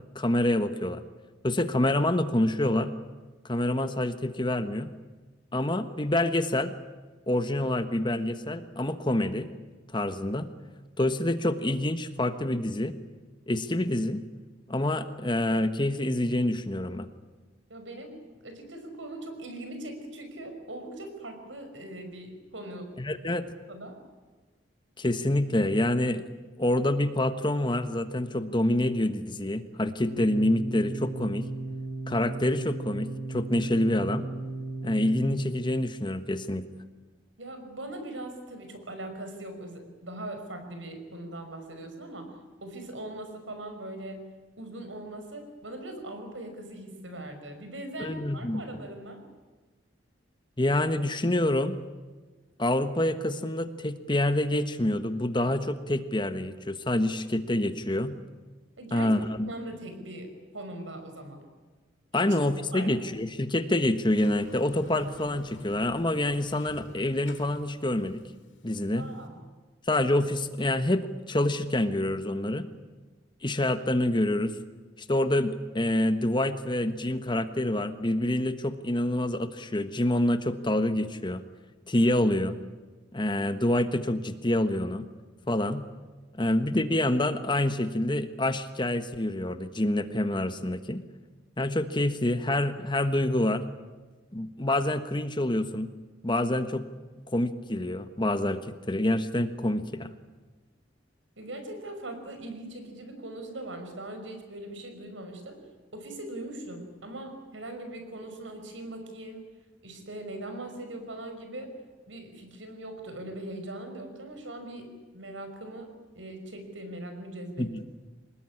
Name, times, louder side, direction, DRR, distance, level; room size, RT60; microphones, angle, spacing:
voice 1, 0.1-1.0 1.4-2.9 3.4-4.9 5.5-6.7 7.3-9.5 9.9-10.5 11.0-13.0 13.5-14.2 14.7-17.1 23.0-23.5 25.0-26.2 26.6-31.5 32.1-34.3 34.8-36.6 48.0-48.6 50.6-51.8 52.6-58.2 58.9-59.5 62.1-68.2 68.6-69.1 69.9-72.7 73.4-74.5 75.1-81.4 81.9-82.6 83.1-85.1 85.5-85.8 86.4-91.0 91.6-93.6 94.3-95.9 96.2-96.8 97.3-100.1 117.6-117.8, left 1 dB, 25° left, 10 dB, 1.3 m, -27 dB
voice 2, 17.7-18.2 18.4-23.2 23.7-24.0 37.4-42.3 42.6-44.2 44.6-49.2 58.8-59.1 59.4-60.3 60.5-61.5 62.1-62.2 62.7-62.9 69.0-69.4 101.4-105.6 105.9-109.4 109.8-111.7 112.1-114.9 115.1-115.9 116.1-117.7, right 1 dB, 85° right, 6 dB, 5.7 m, -40 dB
sound 1, 30.0-35.5, right 2 dB, 60° right, 5.5 m, -36 dB
Sliding door, 64.1-69.3, left 1 dB, 85° left, 7.0 m, -50 dB
25.0 x 20.0 x 10.0 m, 1.3 s
head